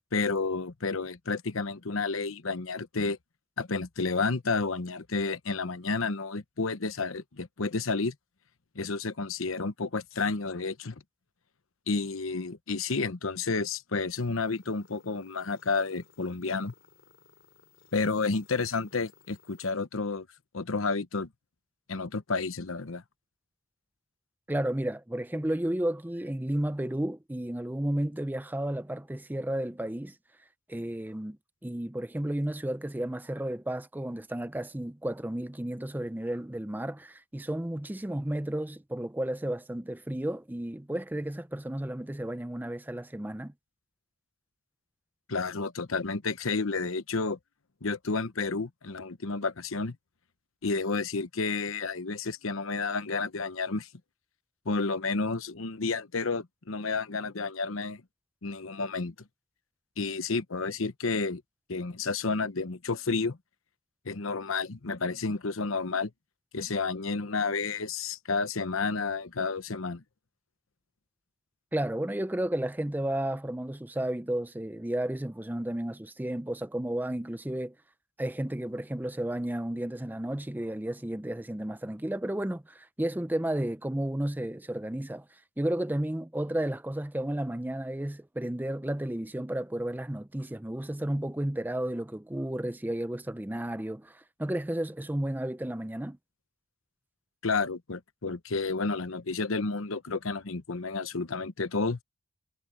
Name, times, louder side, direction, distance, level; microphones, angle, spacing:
voice 1, 0.1-3.2 3.6-8.1 8.7-11.0 11.9-16.7 17.9-20.3 20.5-21.3 21.9-23.0 45.3-47.4 47.8-50.0 50.6-53.9 54.7-58.0 58.4-59.1 60.0-61.4 61.7-63.4 64.0-66.1 66.5-70.0 97.4-102.0, left 4 dB, 80° left, 1.0 m, -31 dB
sound 1, 14.1-19.7, left 5 dB, 60° left, 4.0 m, -60 dB
voice 2, 24.5-30.2 30.7-43.5 71.7-77.8 78.2-96.2, right 1 dB, 10° right, 0.5 m, -32 dB
head